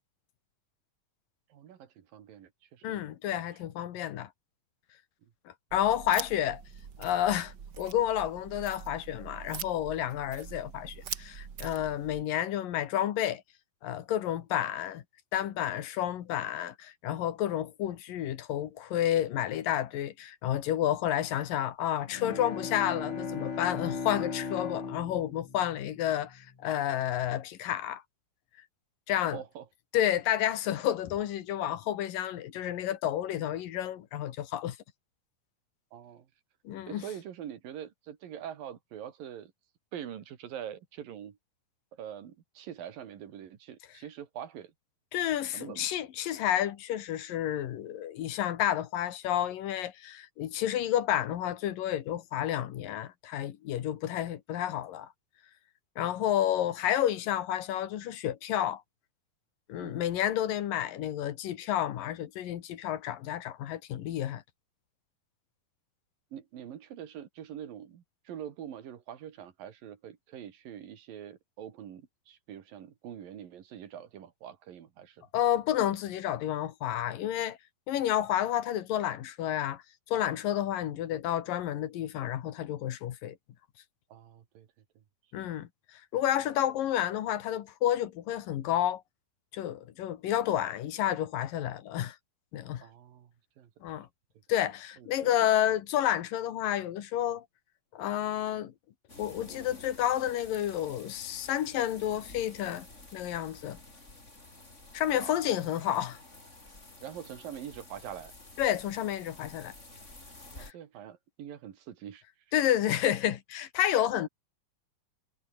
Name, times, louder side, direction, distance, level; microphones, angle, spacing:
voice 1, 1.5-3.0 3.3-3.4 5.2-5.3 29.3-29.7 35.9-36.3 36.9-39.5 39.9-41.4 41.9-44.7 45.5-45.9 59.8-60.0 66.3-75.3 84.1-84.7 85.4-85.5 92.8-93.7 95.0-95.5 105.1-105.4 107.0-108.3 110.5-112.2, right 9 dB, 80° right, 3.9 m, -44 dB
voice 2, 2.8-4.3 5.7-6.6 7.0-13.4 13.8-15.0 15.3-28.0 29.1-29.4 29.9-34.8 36.6-37.0 45.1-55.1 56.0-58.8 59.7-64.4 75.3-77.6 77.9-79.8 80.1-83.4 85.3-85.7 86.1-89.0 89.5-92.2 92.5-92.8 93.8-94.1 94.5-97.4 97.9-98.7 99.2-102.9 103.1-103.8 104.9-106.2 108.6-109.7 110.6-110.7 112.5-114.3, left 11 dB, 75° left, 3.2 m, -30 dB
sound 1, 5.7-12.2, right 7 dB, 40° right, 1.7 m, -43 dB
Bowed string instrument, 22.0-26.6, left 5 dB, 55° left, 5.6 m, -37 dB
sound 2, 99.1-110.7, left 2 dB, 20° left, 5.2 m, -50 dB
omnidirectional pair, 4.0 m